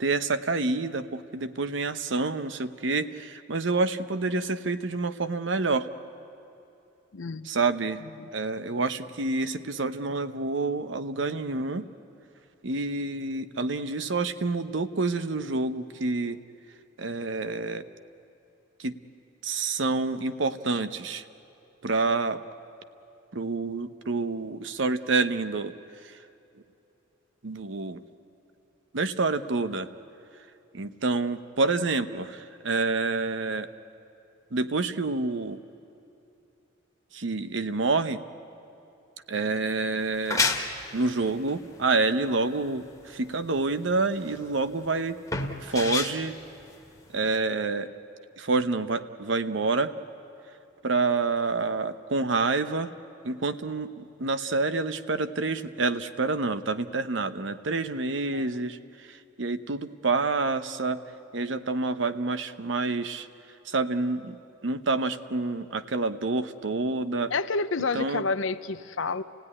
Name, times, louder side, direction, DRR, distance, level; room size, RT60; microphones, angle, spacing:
voice 1, 0.0-5.9 7.4-8.0 8.3-11.9 12.6-16.4 17.0-17.8 18.8-18.9 19.4-21.2 21.8-22.4 23.3-25.7 26.0-26.2 27.4-28.0 28.9-29.9 30.7-33.7 34.5-35.6 37.1-38.2 39.3-40.4 40.9-45.2 45.6-46.4 47.1-47.9 48.4-49.9 50.8-52.9 53.2-61.0 61.3-63.3 63.7-64.3 64.6-67.3 67.9-68.2, right 3 dB, 70° right, 11 dB, 0.8 m, -28 dB
voice 2, 7.1-7.5 8.2-8.3 58.3-58.4 67.3-69.2, left 4 dB, 85° left, 13 dB, 0.7 m, -29 dB
sound 1, 40.0-47.4, left 4 dB, 15° left, 1.6 m, -32 dB
30.0 x 16.5 x 9.8 m, 2.9 s
head